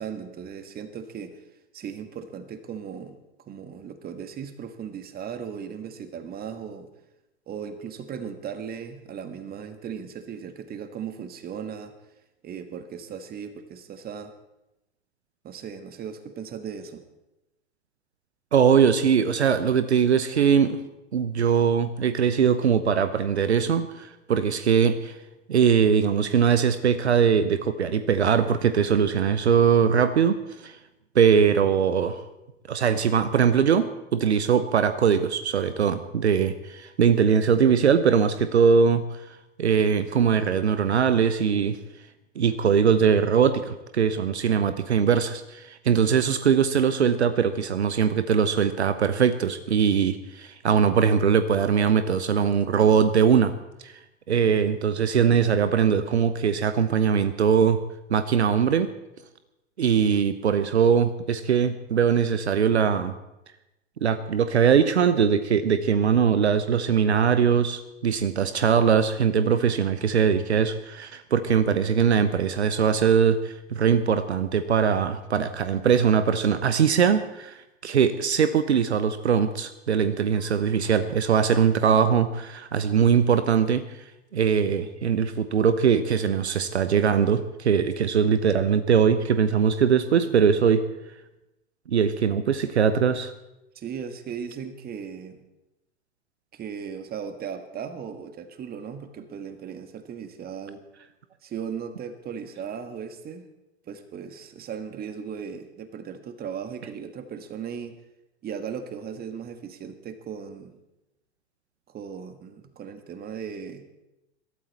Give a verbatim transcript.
Entonces siento que sí es importante como, como lo que vos decís, profundizar o ir a investigar más o, o incluso preguntarle a la misma inteligencia artificial que te diga cómo funciona, eh, por qué está así, por qué está así. No sé, no sé vos qué pensás de eso. Obvio, sí. O sea, lo que te digo es que yo he crecido como para aprender eso, porque es que, eh, digamos que una vez veces peca de, de copiar y pegar porque te soluciona eso rápido, pero, o sea, encima, por ejemplo, yo utilizo para códigos, sobre todo, de, de inteligencia artificial, pero más que todo eh, como de redes neuronales y, y códigos de robótica, que son cinemática inversas. Entonces esos códigos te los suelta, pero quizás no siempre te los suelta perfectos. Y a uno, por ejemplo, le puede dar miedo meter solo un robot de una. Eh, entonces sí es necesario aprender como que ese acompañamiento máquina-hombre. Y por eso es que veo necesario la, la- lo que había dicho antes, de que, de que mano, las, los seminarios, distintas charlas, gente profesional que se dedique a eso, porque me parece que en la empresa eso va a ser re importante para, para cada empresa, una persona, así sea que sepa utilizar los prompts de la inteligencia artificial. Eso va a ser un trabajo así muy importante eh, en el futuro que, que se nos está llegando, que, que eso es literalmente hoy, que pensamos que es después, pero es hoy. Y el que no, pues se queda atrás. Sí, es que dicen que, que, o sea, o te adaptas o, o ya chulo, ¿no? Porque pues la inteligencia artificial, si vos no te actualizas o este, pues pues estás en riesgo de, de perder tu trabajo y que llegue otra persona y, y haga lo que vos haces más eficiente con, con, con el tema de,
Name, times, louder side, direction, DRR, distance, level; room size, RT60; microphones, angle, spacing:
voice 1, 0.0-1.4 1.7-3.2 3.4-6.9 7.5-11.9 12.4-14.3 15.4-17.0 93.7-95.4 96.5-100.8 101.4-103.4 103.9-108.0 108.4-110.8 111.9-113.8, right 7 dB, 30° right, 10 dB, 1.6 m, -37 dB
voice 2, 18.5-20.8 21.1-25.2 25.5-30.8 31.1-32.2 32.7-39.2 39.6-41.8 42.4-53.5 53.8-53.9 54.3-57.8 58.1-58.9 59.8-63.1 64.0-83.8 84.3-90.8 91.9-93.3, right 7 dB, 75° right, 12 dB, 0.8 m, -21 dB
22.5 x 12.5 x 4.3 m, 0.95 s
figure-of-eight pair, 85°, 33 cm